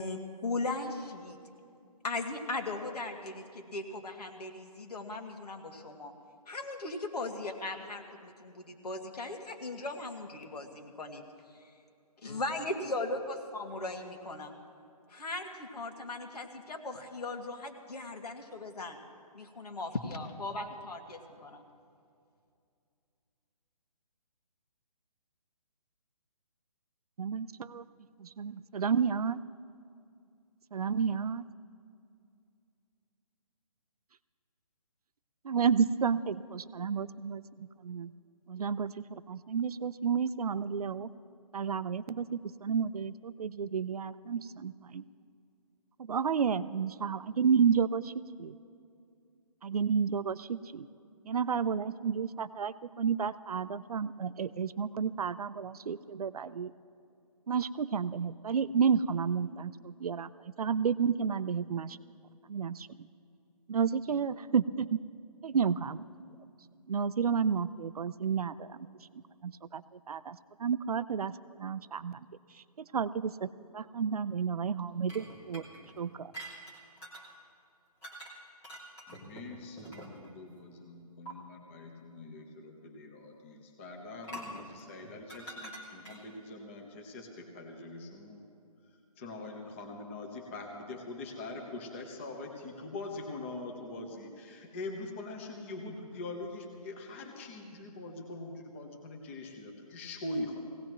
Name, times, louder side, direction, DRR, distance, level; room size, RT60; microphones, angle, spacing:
voice 1, 0.0-1.4 2.0-6.1 6.5-11.2 11.5-11.7 12.2-14.5 15.1-19.0 19.3-21.6, left 2 dB, 80° left, 4 dB, 2.0 m, -38 dB
voice 2, 27.2-27.8 28.2-29.4 30.7-31.4 35.4-38.1 38.5-41.1 41.5-45.0 46.0-48.1 48.4-48.6 49.6-50.9 51.3-56.7 57.5-60.3 60.6-62.0 62.5-63.1 63.7-65.0 65.4-66.0 66.9-68.9 69.1-71.3 71.6-72.3 72.8-75.6 76.0-76.3, right 6 dB, 70° right, 15 dB, 0.5 m, -31 dB
sound 1, 75.1-77.3 78.0-78.3 78.6-80.4 81.3-81.4 84.2-86.4, right 1 dB, 5° left, 0.4 m, -46 dB
voice 3, 79.1-88.4 89.2-100.6, left 2 dB, 20° left, 2 dB, 1.0 m, -43 dB
20.5 x 17.0 x 3.1 m, 2.4 s
hypercardioid pair, 170°, 20 cm